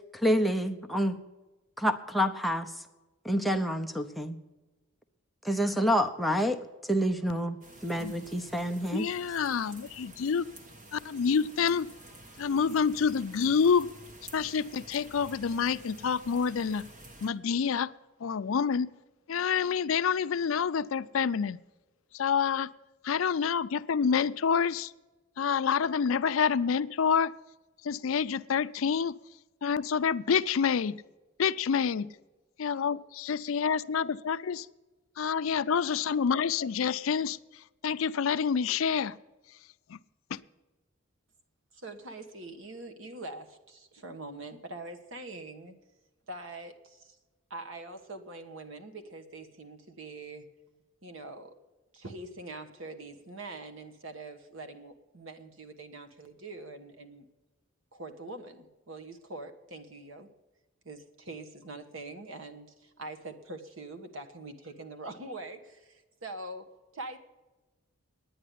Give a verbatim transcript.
clearly on Club, Clubhouse, in general I'm talking. Because there's a lot, right? Delusional men, would you say, on here? Yeah, what you do, uh, mute them, uh, move them to the goo, especially if they take over the mic and talk more than a Medea or a woman. You know what I mean? They don't even know that they're feminine. So, uh, I don't know. Get them mentors. Uh, a lot of them never had a mentor since the age of thirteen. And so they're bitch made. Bitch made. Hello, sissy ass motherfuckers. Oh, yeah, those are some of my suggestions. Thank you for letting me share. So, Tycee, you, you left for a moment, but I was saying that I also blame women because they seem to be, you know, chasing after these men instead of letting men do what they naturally do and, and court the woman. We'll use court. Thank you, Yo. Because chase is not a thing, and I said pursue, but that can be taken the wrong way. So, Ty,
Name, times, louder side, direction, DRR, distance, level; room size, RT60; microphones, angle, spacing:
voice 1, 0.2-1.2 1.8-2.7 3.2-4.4 5.4-9.1, equal, ahead, 5 dB, 0.7 m, -28 dB
sound 1, 7.6-17.3, right 1 dB, 35° right, 1.4 m, -50 dB
voice 2, 8.9-10.5 10.9-11.9 12.4-13.9 14.3-16.9 17.2-17.9 18.2-19.0 19.3-21.6 22.1-22.7 23.0-24.9 25.4-27.3 27.8-29.2 29.6-31.0 31.4-32.1 32.6-34.7 35.2-37.4 37.8-39.2 39.9-40.0 40.3-40.4, left 6 dB, 70° left, 15 dB, 0.4 m, -27 dB
voice 3, 41.7-45.8 46.3-47.1 47.5-50.5 51.0-51.6 51.9-57.3 57.9-60.3 60.8-67.2, right 2 dB, 70° right, 7 dB, 1.4 m, -44 dB
9.9 x 9.6 x 9.8 m, 1.2 s
head